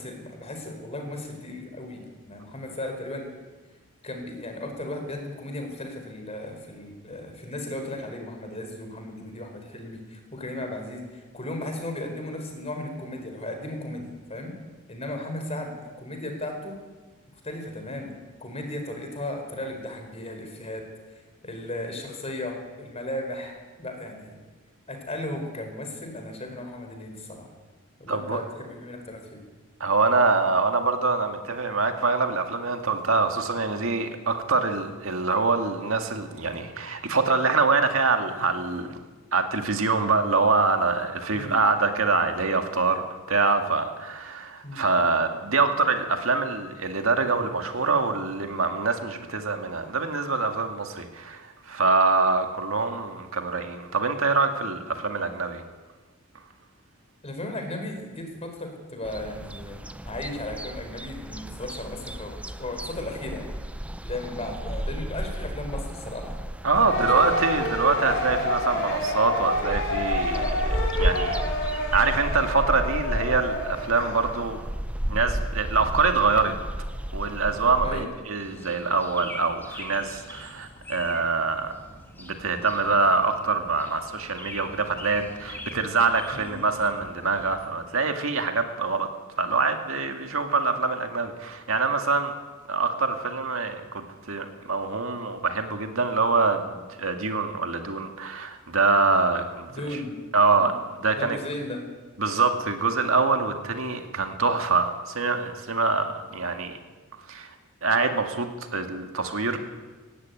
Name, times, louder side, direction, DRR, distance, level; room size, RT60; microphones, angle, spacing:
voice 1, 0.0-3.3 4.0-14.5 14.9-16.8 17.4-18.1 18.4-20.9 21.1-24.4 24.9-27.5 28.0-29.4 41.3-41.6 44.6-44.8 57.2-63.5 64.0-66.3 66.7-67.3 68.6-68.7 77.8-78.1 86.3-86.6 99.7-100.2 100.5-100.7 101.1-101.8, left 1 dB, 30° left, 4 dB, 4.5 m, -36 dB
voice 2, 28.1-28.4 29.8-39.0 39.3-55.6 66.6-70.5 71.0-71.4 71.9-74.7 75.1-76.6 77.1-81.7 82.2-89.1 89.4-92.3 92.7-96.6 97.0-99.7 100.3-101.4 102.2-106.8 107.3-107.5 107.8-109.6, right 4 dB, 70° right, 6 dB, 2.0 m, -25 dB
sound 1, 59.0-78.1, equal, 5° right, 0.5 m, -33 dB
sound 2, 66.7-74.4, left 1 dB, 70° left, 5.4 m, -28 dB
sound 3, 78.4-87.7, left 1 dB, 10° left, 2.7 m, -43 dB
16.5 x 16.5 x 9.7 m, 1.3 s
head